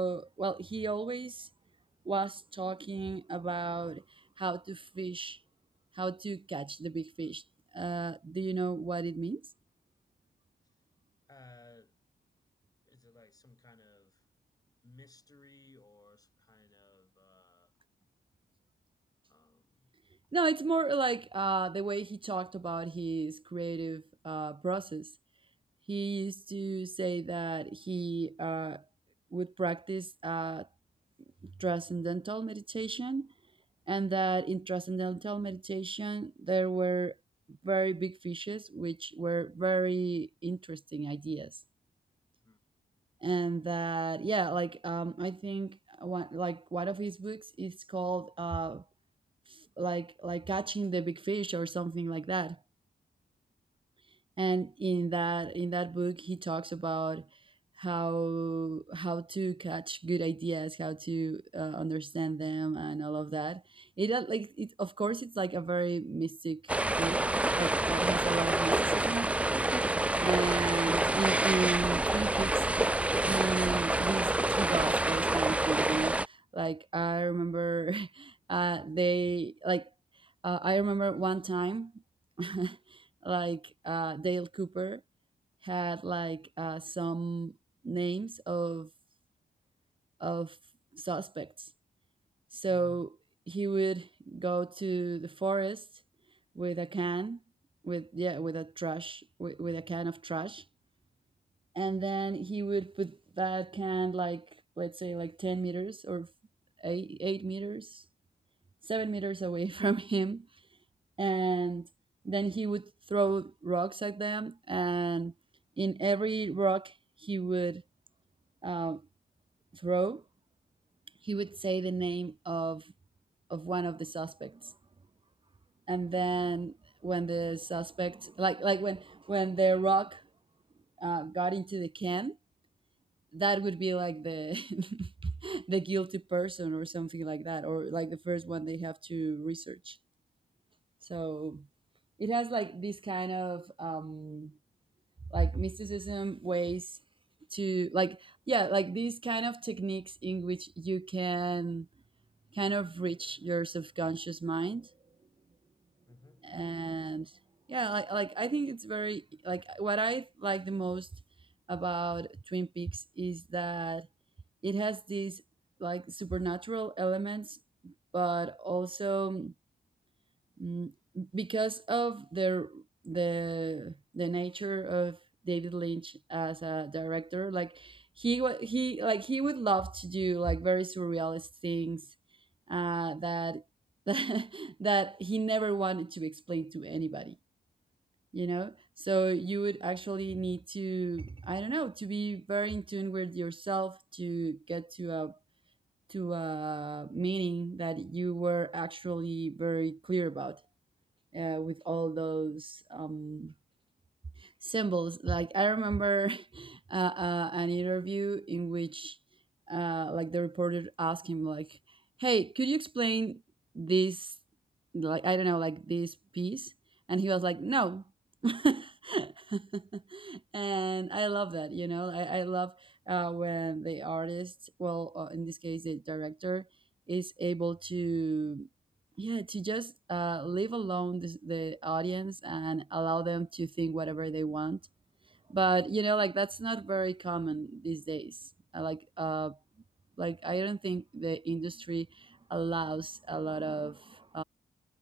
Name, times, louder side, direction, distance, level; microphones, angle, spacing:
voice 1, 0.0-1.5 2.0-4.0 4.4-5.4 5.9-7.4 7.7-9.4 20.3-25.1 25.9-28.8 29.3-30.7 31.6-33.3 33.9-37.1 37.6-41.5 43.2-48.8 49.5-52.6 54.4-57.3 57.8-67.3 67.6-69.3 70.2-72.6 73.1-79.9 80.4-81.9 82.4-85.0 85.6-87.5 87.8-88.9 90.2-90.6 90.9-91.7 92.5-93.1 93.5-95.8 96.5-97.4 97.8-100.6 101.7-104.5 104.8-106.3 106.8-108.0 108.9-110.5 111.2-111.9 112.2-115.3 115.8-116.9 117.2-117.8 118.6-119.0 119.7-120.2 121.2-122.9 123.5-124.7 125.9-126.7 127.0-130.2 131.0-132.4 133.3-140.0 141.1-141.7 142.2-144.5 145.3-147.0 147.5-151.9 152.5-154.9 156.4-157.3 157.7-161.1 161.7-164.1 164.6-165.4 165.8-167.6 167.8-169.5 170.6-175.2 175.4-182.0 182.7-183.6 184.1-187.4 188.3-195.4 196.1-200.6 201.3-203.5 204.4-209.2 209.7-211.8 212.2-213.4 213.7-214.3 214.9-216.7 217.1-218.0 218.4-224.5 224.8-226.6 227.1-228.7 229.2-234.8 235.5-238.4 238.7-239.6 240.2-244.4, right 4 dB, 30° right, 1.2 m, -33 dB
voice 2, 11.3-11.9 12.8-14.2 14.8-17.7 19.3-19.9 42.4-42.6 92.7-93.1 156.1-156.4, left 2 dB, 20° left, 6.4 m, -58 dB
sound 1, 66.7-76.3, right 1 dB, 5° right, 0.4 m, -28 dB
wide cardioid pair, 115°, 18 cm